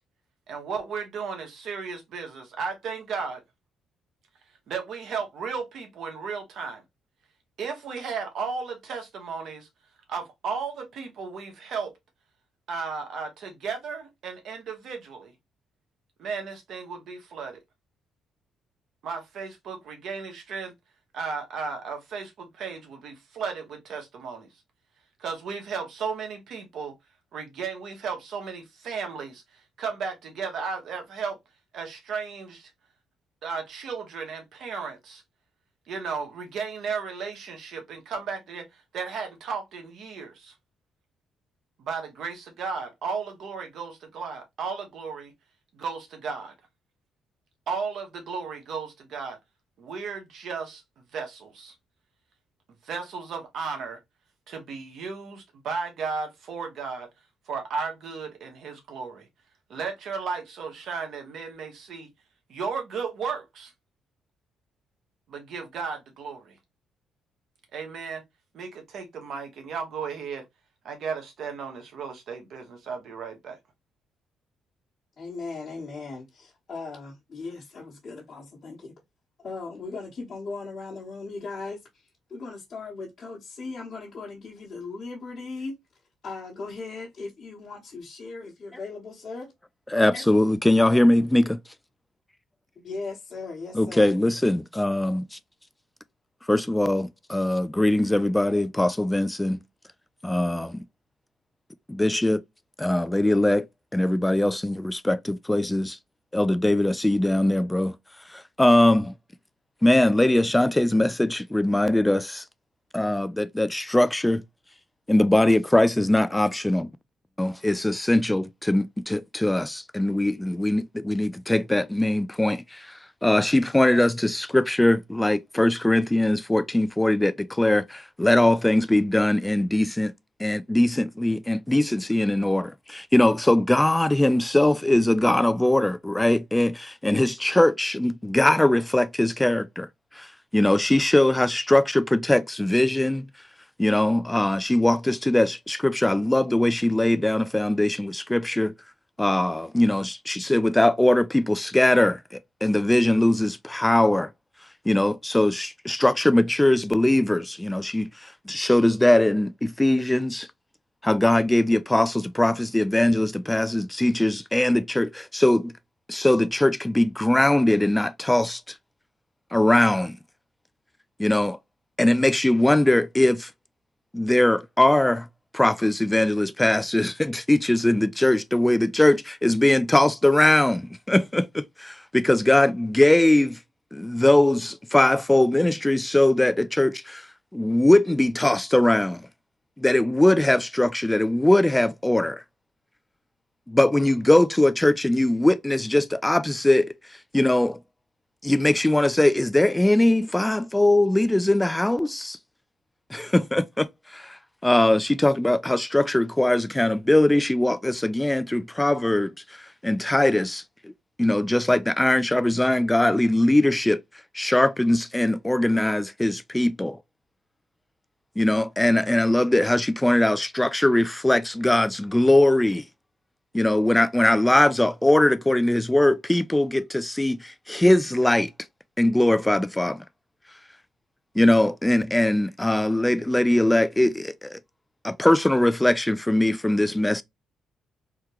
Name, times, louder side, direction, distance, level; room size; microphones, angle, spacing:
voice 1, 0.5-3.4 4.7-6.8 7.6-9.7 10.1-11.9 12.7-15.3 16.2-17.6 19.0-20.7 21.1-24.5 25.2-26.9 27.3-31.4 31.7-32.7 33.4-35.2 35.9-40.5 41.8-45.3 45.7-46.5 47.7-49.4 49.8-50.8 51.1-51.7 52.8-54.0 54.5-57.1 57.5-59.3 59.7-62.1 62.5-63.7 65.3-66.6 67.7-68.2 68.5-70.4 70.8-73.6, right 5 dB, 70° right, 1.1 m, -34 dB
voice 2, 75.2-78.9 79.4-82.0 82.3-85.8 86.2-89.5 90.1-90.3 92.8-94.1, left 3 dB, 45° left, 1.2 m, -38 dB
voice 3, 89.9-91.6 93.7-95.4 96.5-99.6 100.2-100.8 101.9-102.4 102.8-103.7 103.9-106.0 106.3-107.9 108.3-109.1 109.8-112.4 112.9-114.4 115.1-116.9 117.4-130.1 130.4-139.9 140.2-140.3 140.5-143.2 143.8-148.7 149.2-154.3 154.9-160.5 161.0-165.7 166.1-168.6 169.5-170.2 171.2-171.6 172.0-173.5 174.1-175.3 175.5-180.8 181.1-183.6 183.9-187.2 187.5-189.3 189.8-192.4 193.7-196.9 197.3-197.8 198.4-202.4 203.1-209.3 209.8-210.9 211.2-214.0 214.3-217.0 218.4-222.8 223.5-228.5 229.0-230.0 231.4-234.6 235.0-237.2, left 1 dB, 10° left, 0.3 m, -21 dB
3.6 x 2.2 x 2.9 m
cardioid pair, 90°, 0 cm